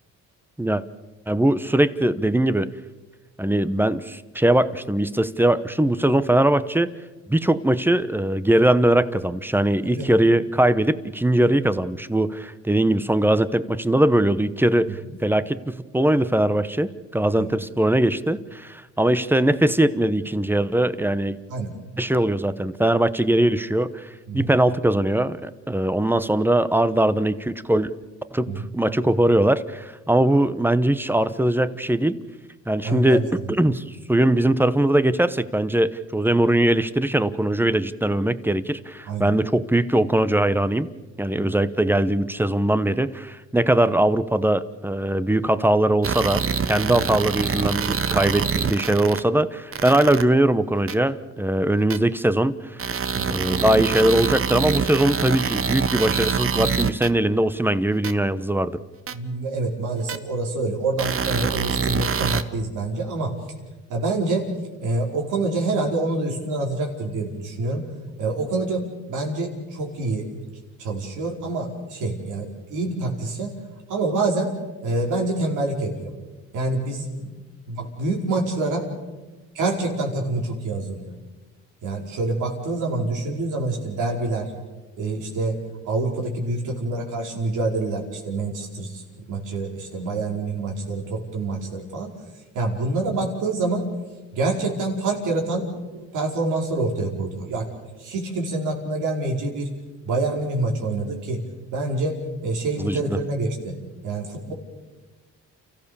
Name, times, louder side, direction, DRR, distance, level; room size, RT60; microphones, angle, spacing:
voice 1, 1.3-2.7 3.4-6.9 7.3-21.4 22.0-27.9 28.3-32.2 32.7-40.9 41.2-46.4 46.7-53.0 53.3-58.8 102.8-103.2, right 1 dB, 5° right, 14 dB, 1.0 m, -21 dB
voice 2, 32.8-33.6 39.0-39.3 41.4-41.5 46.9-47.0 53.1-53.3 59.1-63.3 63.9-64.4 64.8-67.8 68.2-70.3 70.8-73.5 73.9-74.5 74.8-76.1 76.5-77.3 77.7-78.8 79.2-79.3 79.5-81.1 81.8-84.5 85.0-85.6 85.8-89.0 89.3-92.1 92.5-93.8 94.3-95.6 95.9-97.6 98.0-99.7 100.0-101.4 101.7-102.1 102.4-103.7 104.0-104.5, right 2 dB, 80° right, 0 dB, 5.0 m, -26 dB
sound 1, 46.0-49.2 49.7-50.2 50.9-51.0 51.9-52.0 52.8-57.1 58.0-58.1 59.1-59.2 60.1-60.2 61.0-62.4, right 6 dB, 45° right, 1.2 m, -25 dB
30.0 x 14.5 x 7.0 m, 1.2 s
cardioid pair, 90°, 30 cm